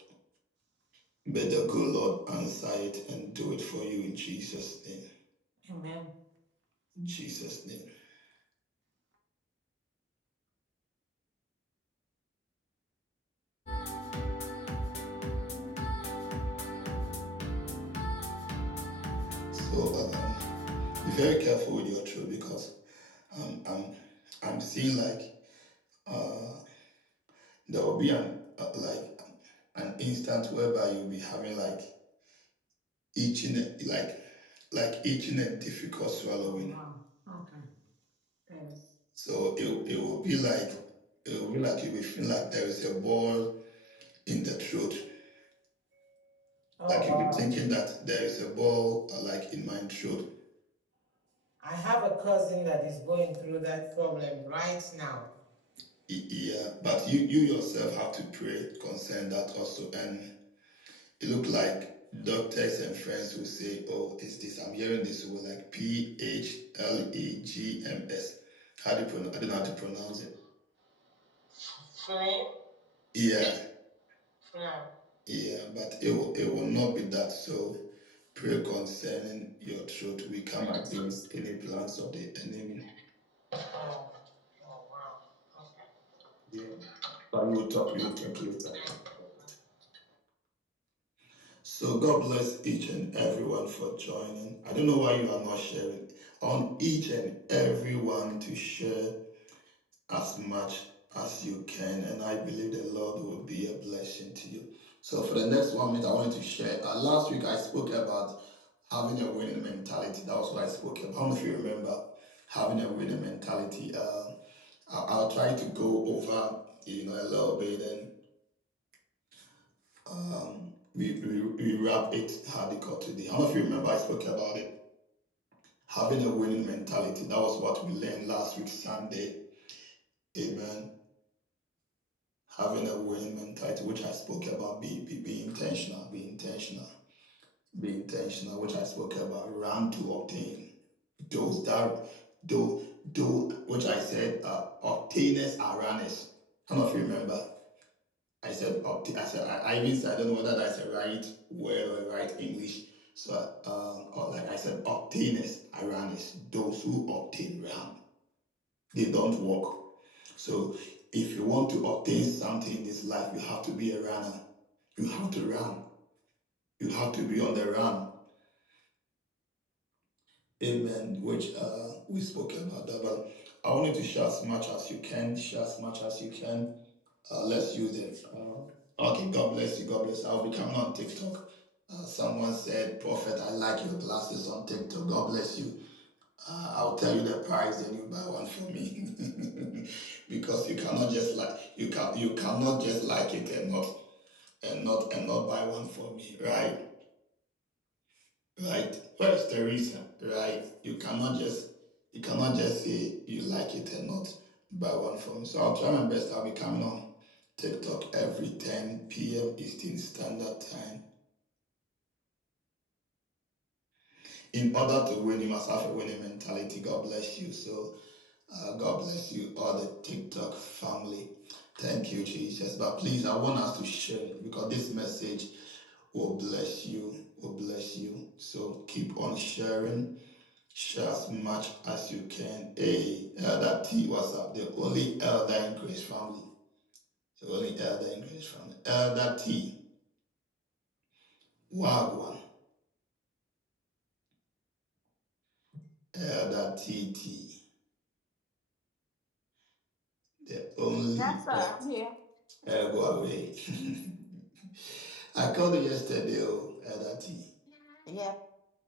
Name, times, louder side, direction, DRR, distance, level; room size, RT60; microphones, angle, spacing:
voice 1, 1.3-5.1 7.0-8.0 19.5-20.4 20.8-25.7 26.1-26.8 27.4-28.3 28.6-29.1 29.7-31.9 33.2-36.8 39.2-40.8 41.2-43.5 43.8-44.0 44.3-45.2 46.9-50.2 56.1-60.3 60.8-61.8 62.1-70.3 73.1-73.6 75.3-77.8 78.4-82.8 86.5-86.8 87.3-88.8 91.3-99.1 100.1-108.6 108.9-116.5 116.9-118.1 119.3-119.5 120.1-120.7 120.9-124.7 125.9-129.4 129.7-129.9 130.3-130.9 132.5-136.9 137.7-140.7 141.3-142.2 142.5-142.9 143.1-146.2 146.7-147.5 148.4-152.8 153.2-157.9 158.9-159.7 160.1-164.4 165.0-165.8 166.8-168.0 170.6-176.7 177.2-178.7 179.0-181.4 181.9-186.0 186.4-193.9 194.3-196.8 198.6-198.9 199.2-201.6 202.1-204.3 204.7-207.0 207.6-211.0 214.2-218.2 218.5-225.8 226.1-230.3 230.7-236.4 237.4-239.7 241.7-242.4 246.1-247.6 250.4-251.6 252.6-254.0 254.7-257.5, equal, 55° right, -1 dB, 1.2 m, -33 dB
voice 2, 5.7-6.1 36.4-36.9 37.3-37.7 38.5-38.7 46.8-47.5 51.6-55.3 71.5-72.5 73.4-73.5 74.5-74.8 82.8-82.9 83.5-84.2 84.6-85.2 85.5-85.6 86.8-87.1 88.0-88.1 88.7-89.1, right 1 dB, 85° right, 1 dB, 0.9 m, -33 dB
sound 1, 13.7-21.3, equal, 40° left, 0.9 m, -36 dB
voice 3, 251.2-252.1 253.8-254.0 257.7-258.3, left 3 dB, 25° left, 7 dB, 0.3 m, -35 dB
3.8 x 2.8 x 3.0 m, 0.77 s
head